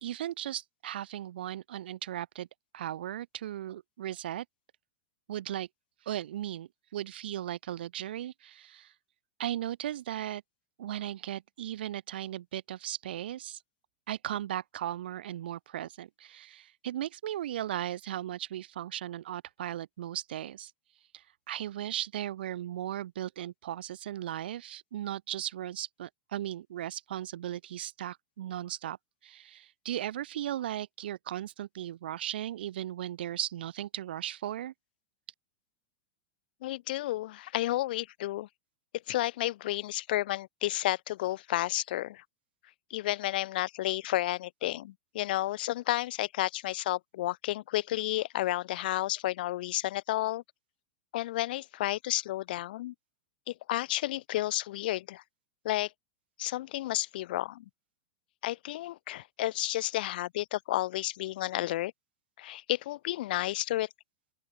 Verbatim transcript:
Even just having one uninterrupted hour to reset would like uh, mean would feel like a luxury. I notice that when I get even a tiny bit of space, I come back calmer and more present. It makes me realize how much we function on autopilot most days. I wish there were more built-in pauses in life, not just resp- I mean responsibilities stacked nonstop. Do you ever feel like you're constantly rushing even when there's nothing to rush for? I do. I always do. It's like my brain is permanently set to go faster, even when I'm not late for anything. You know, sometimes I catch myself walking quickly around the house for no reason at all. And when I try to slow down, it actually feels weird, like something must be wrong. I think it's just the habit of always being on alert. It would be nice to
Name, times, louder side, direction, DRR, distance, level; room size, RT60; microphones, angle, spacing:
voice 1, 0.0-2.5 2.7-4.5 5.3-5.7 6.1-8.9 9.4-10.4 10.8-13.6 14.1-20.7 21.1-29.0 29.2-34.7, right 12 dB, 85° right, 3.4 m, -37 dB
voice 2, 36.6-38.5 39.1-42.2 42.9-50.4 51.1-52.9 53.5-55.2 55.6-55.9 56.4-57.7 58.4-61.9 62.4-63.9, left 15 dB, 70° left, 1.9 m, -31 dB
open air
supercardioid pair, 145°, 5 cm